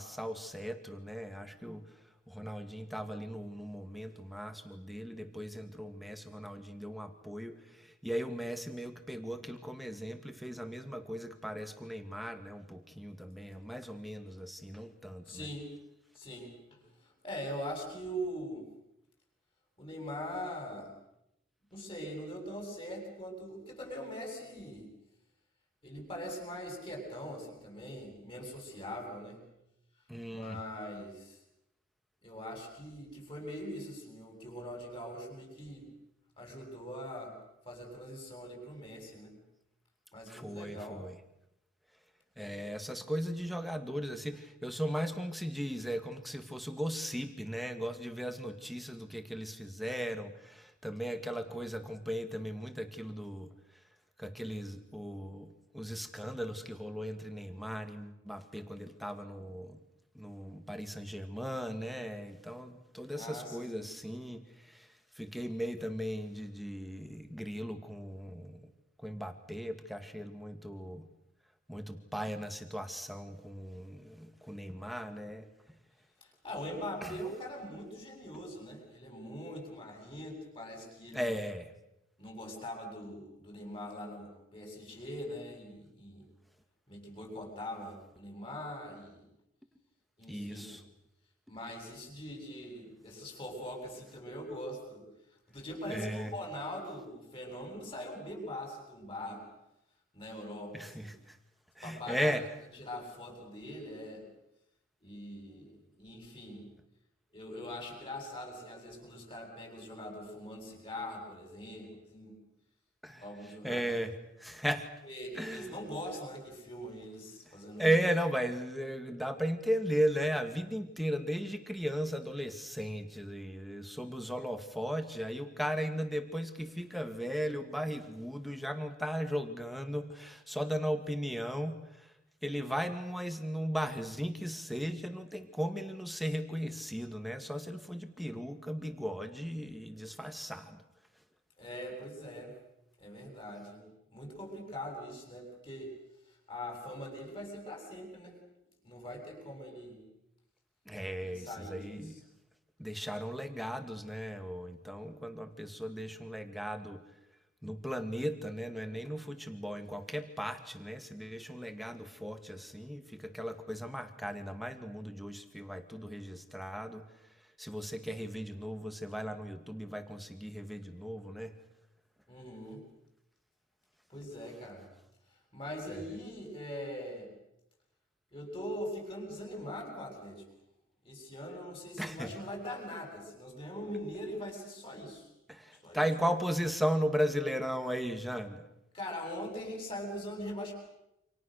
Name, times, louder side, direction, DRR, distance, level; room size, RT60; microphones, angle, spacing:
voice 1, 0.0-1.8 2.3-15.5 30.1-30.6 40.3-41.2 42.4-53.5 54.2-59.8 60.2-64.9 65.2-68.7 69.0-71.1 71.7-75.5 77.0-77.2 81.1-81.7 90.3-90.8 95.9-96.3 100.7-101.4 101.8-102.4 113.0-113.2 113.6-114.9 115.4-115.7 117.8-132.1 132.4-140.8 150.9-152.2 152.8-157.0 157.6-167.0 167.6-171.5 175.9-176.1 182.0-182.3 185.5-188.6, equal, ahead, 7 dB, 2.1 m, -37 dB
voice 2, 15.3-15.7 16.1-18.6 19.8-20.9 21.7-24.9 25.8-29.4 30.3-31.4 32.2-35.9 36.4-37.4 37.6-39.4 40.1-41.0 63.1-63.8 76.4-81.3 82.2-86.3 86.9-89.2 90.2-90.7 91.5-95.0 95.5-99.5 100.1-101.1 101.8-102.3 102.8-104.3 105.0-106.7 107.3-112.4 113.2-114.0 115.0-117.9 141.6-142.6 143.0-146.0 146.3-148.4 148.8-150.0 151.2-152.2 172.3-172.8 174.1-174.9 175.5-177.3 178.3-180.4 181.0-185.3 185.7-186.0 188.9-190.7, equal, 25° left, 2 dB, 7.7 m, -42 dB
29.0 x 27.5 x 6.7 m, 0.85 s
head